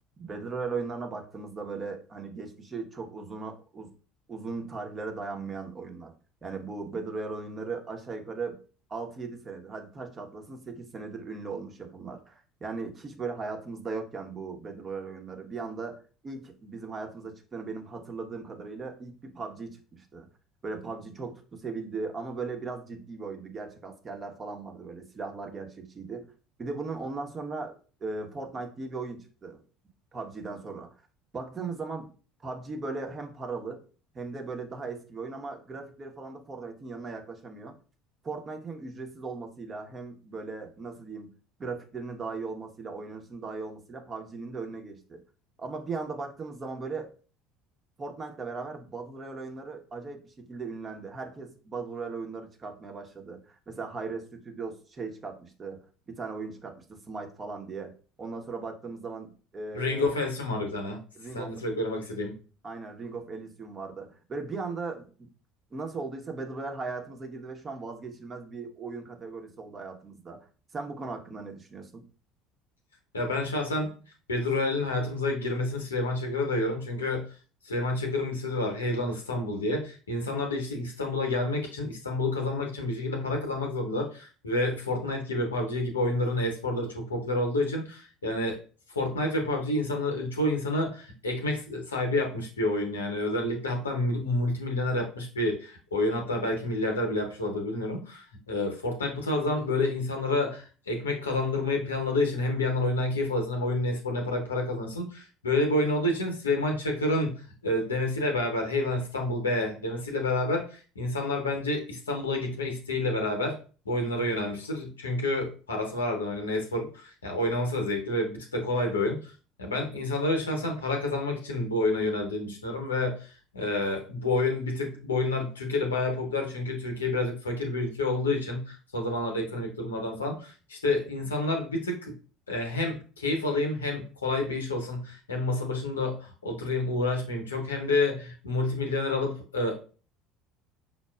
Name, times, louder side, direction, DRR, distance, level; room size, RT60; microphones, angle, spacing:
voice 1, 0.2-3.9 4.3-6.1 6.4-8.6 8.9-20.3 20.6-26.3 26.6-27.7 28.0-29.6 30.1-30.9 31.3-32.1 32.4-33.8 34.1-37.7 38.2-41.3 41.6-45.2 45.6-47.1 48.0-57.9 58.2-60.1 61.2-61.6 62.6-65.3 65.7-70.5 70.7-72.0, right 4 dB, 35° right, 3 dB, 0.9 m, -38 dB
voice 2, 59.7-61.0 61.3-62.4 73.1-73.9 74.3-77.3 77.6-88.6 88.9-113.6 113.9-119.3 119.6-132.1 132.5-139.7, left 2 dB, 90° left, 2 dB, 0.8 m, -29 dB
5.6 x 2.2 x 2.3 m, 0.38 s
hypercardioid pair, 65°, 0 cm